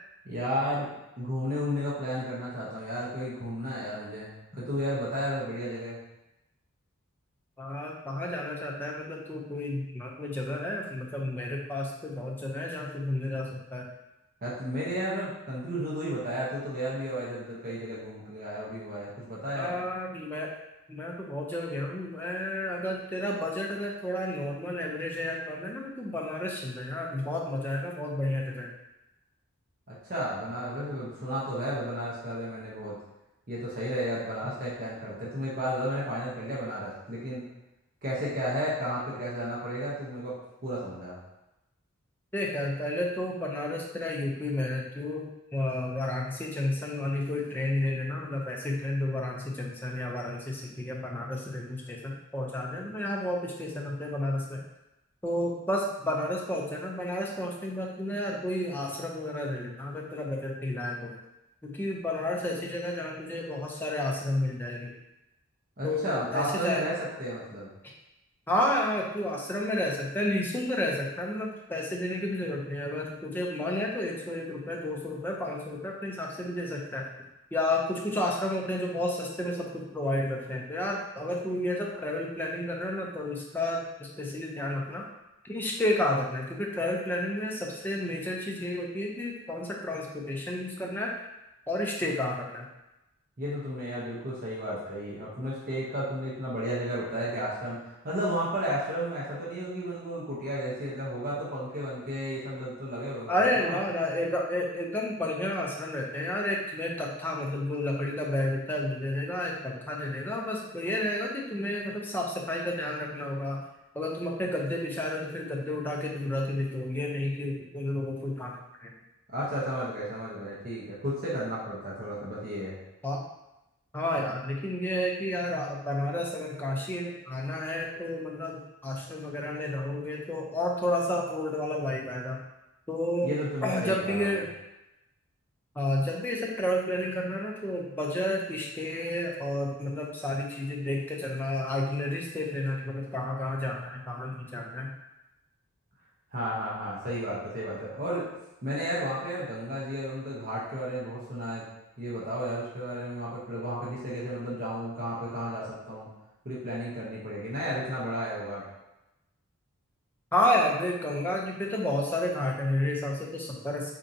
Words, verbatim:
यार घूमने घूमने का प्लान करना चाहता हूँ यार, कहीं घूमना है यार मुझे। फिर तू यार बता यार बढ़िया जगह। हाँ, कहाँ जाना चाहता है? मतलब तू कोई दिमाग में जगह है? मतलब मेरे पास तो बहुत जगह है जहाँ तू घूमने जा सकता है। यार तू- मेरे यार मैं कंफ्यूज हूँ, तू ही बता यार, तू तो गया भी है भाई, इधर उधर कई जगह घूम के आया भी हुआ है, कुछ बता यार। हाँ, मैं मैं तो बहुत जगह गया हूँ। मैं अगर तेरा बजट अगर थोड़ा नॉर्मल एवरेज है या कम है ना, तो तू बनारस चल रहा है यार, बहुत मजा आएगा, बहुत बढ़िया जगह है। अच्छा बनारस सुना तो है बनारस का भी मैंने बहुत। ये तो सही रहेगा, बनारस का ही प्लान करते हैं। तुम एक बात बता, मैंने फाइनल कर लिया बनारस, लेकिन कैसे क्या है, कहाँ पे कैसे जाना पड़ेगा, तू मेरे को पूरा समझा। देख यार, पहले तो बनारस तेरा यूपी में है। तू अ, वाराणसी जंक्शन वाली कोई ट्रेन ले लेना, मतलब ऐसी ट्रेन जो वाराणसी जंक्शन या वाराणसी सिटी या बनारस रेलवे स्टेशन पहुंचा दे। तो यहाँ बहुत स्टेशन होते हैं बनारस में। तो बस बनारस पहुंच जाना। बनारस पहुंचने के बाद तू ना यार कोई आश्रम वगैरह ले लेना, अगर तेरा बजट ढीला है तो। क्योंकि बनारस ऐसी जगह है जहाँ तुझे बहुत सारे आश्रम मिल जाएंगे। अच्छा तो ऐसे आश्रम में जाए। रह सकते हैं मतलब। हाँ हाँ, तू आश्रम में रह सकता है, निःशुल्क रह सकता है, मतलब पैसे देने की भी जरूरत नहीं है। अगर तुझे मन है तो एक सौ एक रुपये, दो सौ रुपये, पाँच सौ रुपये अपने हिसाब से भी दे सकता है। या कुछ कुछ आश्रम होते हैं जो बहुत सस्ते में सब कुछ प्रोवाइड करते हैं। तो यार अगर तू ये सब ट्रैवल प्लानिंग कर रहा है ना, तो इसका स्पेशली ध्यान रखना कि स्टे कहाँ करना है। क्योंकि ट्रैवल प्लानिंग में सबसे मेजर चीज ये होती है कि कौन सा ट्रांसपोर्टेशन यूज करना है और स्टे कहाँ करना है। ये तो तुमने यार बिल्कुल सही बात कही। अब तुमने स्टे का तुमने इतना बढ़िया जगह बताया कि आश्रम, मतलब वहां पर आश्रम में ऐसा तो नहीं होगी बिल्कुल कुटिया जैसी, मतलब होगा तो पंखे वंखे ये सब लग तो लगे होंगे अरे बढ़िया ना। ना ना, एकदम ए- एकदम बढ़िया आश्रम रहते हैं यार। एक तुम्हें तख्ता, मतलब जो लकड़ी का बेड होता है वो दे देगा, एक पंखा दे देगा। बस ये रहेगा कि तुम्हें मतलब साफ सफाई का ध्यान रखना होगा। अगर तुम अपने गद्दे बिछा रहे हो तो फिर गद्दे उठा के दूर रख भी, तो ये नहीं कि उन लोगों को उठाना पड़े। अच्छा समझ गए समझ गए, ठीक है, खुद से करना पड़ता है थोड़ा सा, बस ये है। हाँ हाँ यार, लेकिन ये है कि यार आ- बनारस अगर काशी आना है तो मतलब आश्रम वगैरह में रहोगे तो और थोड़ा सा ओल्ड वाला वाइब आएगा। ये तो तुमने तो सही जब भी कहा ये भाई। हाँ, जब भी ये सब ट्रैवल प्लानिंग करना है ना, तो बजट, स्टे और मतलब सारी चीजें देख के चलना। आइटनरीज देख लेना कि मतलब कहाँ कहाँ जाना है, कहाँ नहीं जाना है। हाँ हाँ हाँ, सही बात है सही बात है। और मैंने यार वहाँ पे यार गंगा जी और उनके घाट के बारे में बहुत सुना है। ये बताओ यार उसके बारे में, वहाँ पे वहाँ पे किस तरीके से मतलब जाऊँ, कहाँ पे कहाँ जा सकता हूँ, पूरी प्लानिंग करनी पड़ेगी ना यार, इतना बड़ा है वो घाट। हाँ यार देख, गंगा जी पे तो बहुत सारे घाट हैं, मेरे हिसाब से तो सत्तर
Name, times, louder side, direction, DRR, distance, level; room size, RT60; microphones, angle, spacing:
voice 1, 0.2-0.9 1.2-6.0 14.4-19.8 29.9-33.0 33.5-37.5 38.0-40.4 40.6-41.2 65.8-67.7 93.4-103.8 119.3-122.8 133.2-134.4 146.3-148.3 148.6-151.6 152.0-156.1 156.4-158.6, equal, 40° right, -7 dB, 0.7 m, -33 dB
voice 2, 7.6-13.9 19.5-20.5 20.9-28.7 42.3-45.3 45.5-54.6 55.2-61.1 61.6-64.9 65.8-67.0 67.8-67.9 68.5-77.1 77.5-85.1 85.4-91.3 91.7-92.7 103.3-113.6 113.9-118.9 123.0-123.2 123.9-132.4 132.9-133.3 133.6-134.5 135.8-144.9 160.3-163.9, left 1 dB, 10° left, -2 dB, 0.4 m, -31 dB
4.4 x 2.6 x 2.6 m, 0.94 s
head